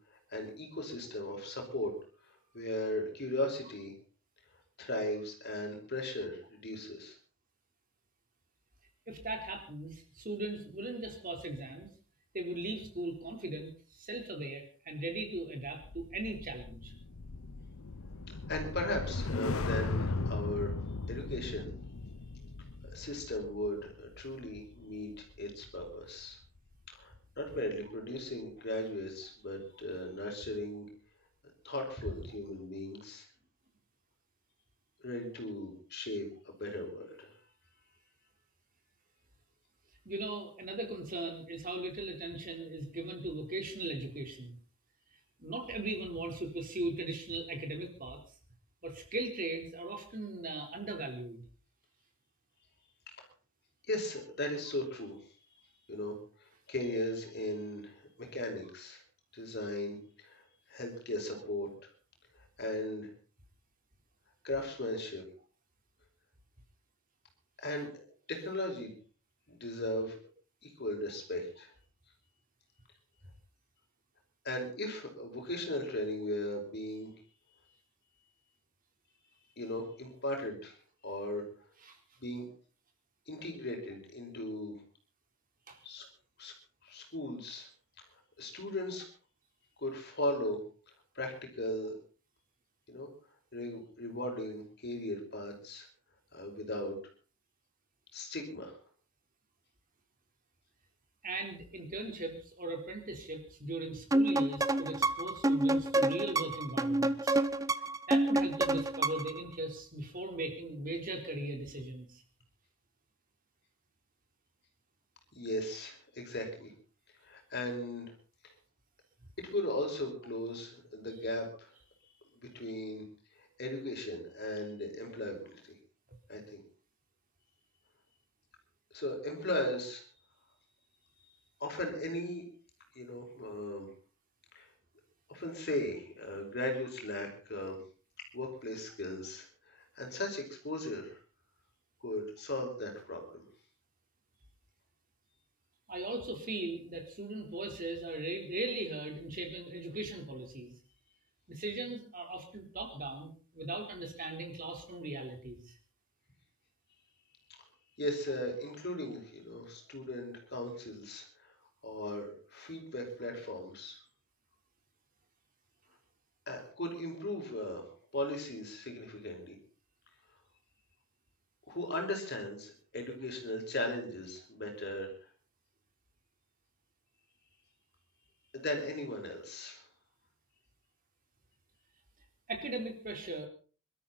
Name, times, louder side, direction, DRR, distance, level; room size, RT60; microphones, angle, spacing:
voice 1, 0.1-1.9 2.2-3.9 4.8-7.2 18.3-20.7 21.1-21.7 22.8-26.4 26.9-30.9 31.6-33.3 35.0-37.3 53.9-55.2 55.9-56.2 56.7-59.0 59.3-60.4 60.7-61.9 62.3-63.1 64.4-65.2 67.6-68.9 69.5-70.2 70.6-71.7 74.4-77.1 79.6-80.7 81.0-81.4 82.2-82.5 83.3-84.7 85.8-86.1 86.4-86.5 86.8-87.7 88.4-89.1 89.8-90.6 91.2-91.9 92.9-93.1 93.5-95.9 96.3-97.0 98.1-98.8 115.3-116.7 117.2-118.1 118.4-118.5 119.4-121.7 122.3-123.1 123.4-125.8 126.3-126.6 128.9-130.0 131.6-132.4 133.0-133.9 134.5-134.7 135.3-137.8 138.3-141.2 142.0-143.5 158.0-161.5 161.8-164.0 166.5-167.8 168.1-169.6 171.7-175.1 178.5-179.9, left 1 dB, 50° left, 3 dB, 5.5 m, -37 dB
voice 2, 9.1-11.9 12.3-16.9 40.1-44.6 45.4-48.2 48.8-51.4 81.8-82.0 85.7-85.8 101.2-107.4 108.1-112.2 145.9-150.7 151.5-155.7 182.5-183.5, right 2 dB, 40° right, 3 dB, 4.0 m, -39 dB
sound 1, 15.8-26.2 26.6-26.9, left 3 dB, 80° left, 0.8 m, -38 dB
sound 2, 104.1-109.4, right 2 dB, 15° right, 0.9 m, -29 dB
26.0 x 13.5 x 4.2 m, 0.38 s
head